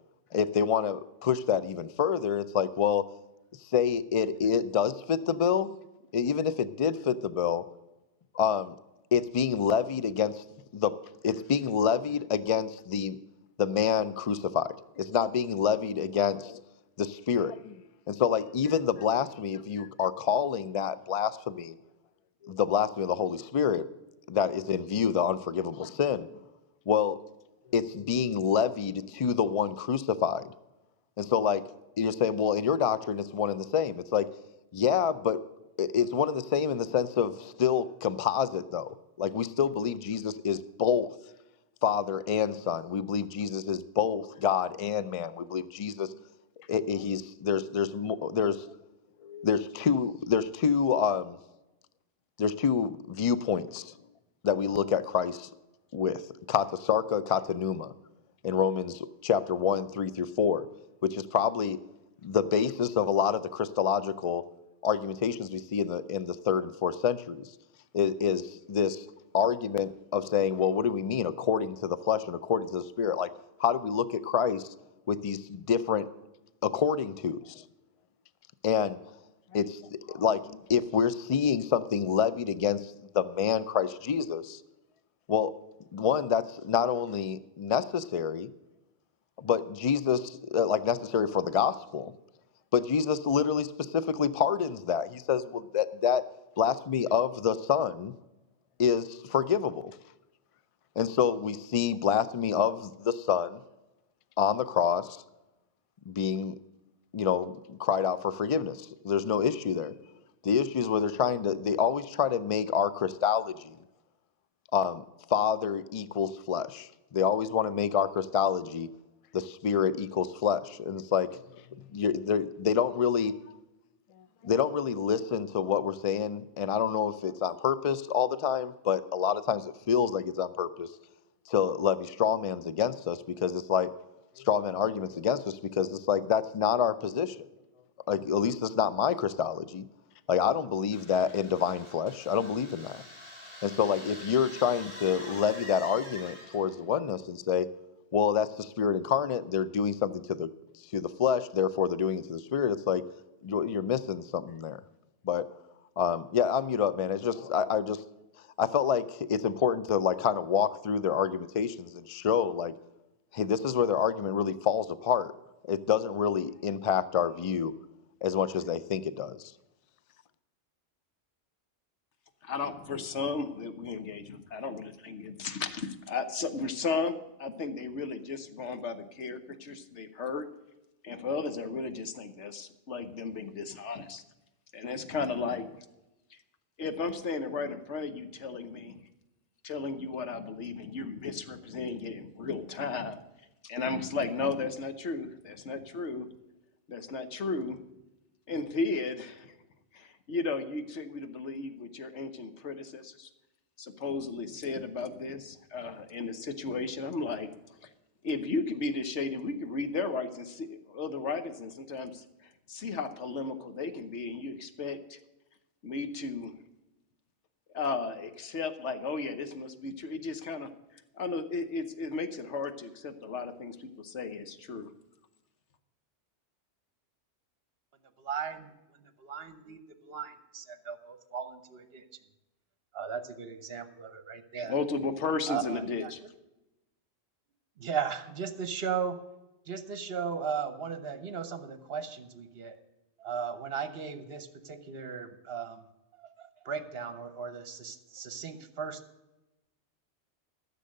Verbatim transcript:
if they want to push that even further, it's like, well, say it, it does fit the bill. Even if it did fit the bill, um, it's being levied against the it's being levied against the the man crucified. It's not being levied against the Spirit. And so, like, even the blasphemy, if you are calling that blasphemy, the blasphemy of the Holy Spirit that is in view, the unforgivable sin, well, it's being levied to the one crucified. And so, like, you're saying, well, in your doctrine, it's one and the same. It's like, yeah, but it's one and the same in the sense of still composite, though. Like, we still believe Jesus is both Father and Son. We believe Jesus is both God and man. We believe Jesus, he's there's there's there's there's two there's two um, there's two viewpoints that we look at Christ with, kata sarka, kata pneuma, in Romans chapter one, three through four, which is probably the basis of a lot of the Christological argumentations we see in the in the third and fourth centuries. Is, is this argument of saying, well, what do we mean according to the flesh and according to the Spirit? Like, how do we look at Christ with these different according tos? And it's like, if we're seeing something levied against the man Christ Jesus, well, one, that's not only necessary, but Jesus, uh, like necessary for the gospel, but Jesus literally specifically pardons that. He says, well, that, that blasphemy of the Son is forgivable. And so we see blasphemy of the Son on the cross being, you know, cried out for forgiveness. There's no issue there. The issue is where they're trying to, they always try to make our Christology um, Father equals flesh. They always want to make our Christology the Spirit equals flesh. And it's like, you're, they don't really, they don't really listen to what we're saying. And I don't know if it's on purpose all the time, but a lot of times it feels like it's on purpose to levy straw mans against us, because it's like straw man arguments against us, because it's like, that's not our position. Like, at least it's not my Christology. Like, I don't believe that in divine flesh. I don't believe in that. And so, like, if you're trying to levy that argument towards the oneness and say, well, that's the Spirit incarnate, they're doing something to the to the flesh, therefore they're doing it to the Spirit, it's like you're missing something there. But um, yeah, I'll mute up, man. It's just I, I just I felt like it's important to like kind of walk through their argumentations and show like, hey, this is where their argument really falls apart. It doesn't really impact our view as much as they think it does. I don't, for some that we engage with, I don't really think it's, I, so, for some, I think they really just going by the caricatures they've heard. And for others, I really just think that's like them being dishonest. And it's kind of like, if I'm standing right in front of you telling me, telling you what I believe, and you're misrepresenting it in real time, and I'm just like, no, that's not true. That's not true. That's not true. And then, you know, you expect me to believe what your ancient predecessors supposedly said about this uh, in the situation. I'm like, if you could be this shady, we could read their writings and see other writings and sometimes see how polemical they can be, and you expect me to uh, accept like, oh yeah, this must be true. It just kind of, I don't know, it, it's, it makes it hard to accept a lot of things people say is true. When the blind blind lead the blind, said they'll both fall into a ditch. And, uh, that's a good example of it right there. Multiple persons uh, in a ditch. Yeah, just to show, just to show uh, one of the, you know, some of the questions we get. Uh, when I gave this particular um, breakdown or, or the succinct first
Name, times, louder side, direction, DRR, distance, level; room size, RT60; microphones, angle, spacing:
voice 1, 0.3-3.1 3.7-5.7 6.1-7.6 8.3-8.7 9.1-10.4 10.7-10.9 11.2-13.2 13.6-16.6 17.0-17.8 18.1-21.8 22.4-23.8 24.3-26.3 26.9-27.2 27.7-30.5 31.2-31.6 32.0-34.3 34.7-35.4 35.8-41.1 41.8-46.1 46.7-48.6 49.2-51.4 52.4-53.9 54.4-55.5 55.9-56.2 56.5-57.9 58.4-60.7 61.0-61.8 62.2-64.4 64.8-67.5 67.9-69.1 69.3-73.3 73.6-74.6 75.1-76.1 76.6-77.6 78.6-79.0 79.5-84.6 85.3-85.5 85.9-88.5 89.4-92.1 92.7-96.2 96.6-98.1 98.8-99.9 101.0-103.6 104.4-105.2 106.1-106.5 107.1-109.9 110.4-113.8 114.7-115.0 115.3-118.9 119.3-121.4 121.9-123.4 124.4-130.9 131.5-133.9 134.4-137.4 138.1-139.8 140.3-143.0 143.6-147.7 148.1-150.5 150.9-153.1 153.4-154.8 155.2-155.5 156.0-158.0 158.6-162.7 163.3-165.3 165.7-167.7 168.2-169.5, left 8 dB, 55° left, 16 dB, 0.3 m, -27 dB
sound 1, 140.9-146.8, left 1 dB, 25° left, 2.2 m, -46 dB
voice 2, 172.4-180.4 181.0-184.2 184.7-185.7 186.8-189.0 189.6-193.2 193.6-196.3 196.9-197.8 198.5-199.5 199.9-203.3 203.8-207.5 208.2-212.2 212.7-215.2 215.8-216.5 217.7-220.7 221.2-224.9 234.7-236.2, left 4 dB, 75° left, 9 dB, 1.3 m, -34 dB
voice 3, 228.2-232.1 232.9-234.7 235.5-236.1 237.8-239.2 239.7-242.8 243.2-245.8 246.2-249.0, right 7 dB, 60° right, 11 dB, 1.2 m, -37 dB
14.0 x 6.9 x 6.5 m, 0.98 s
omnidirectional pair, 1.2 m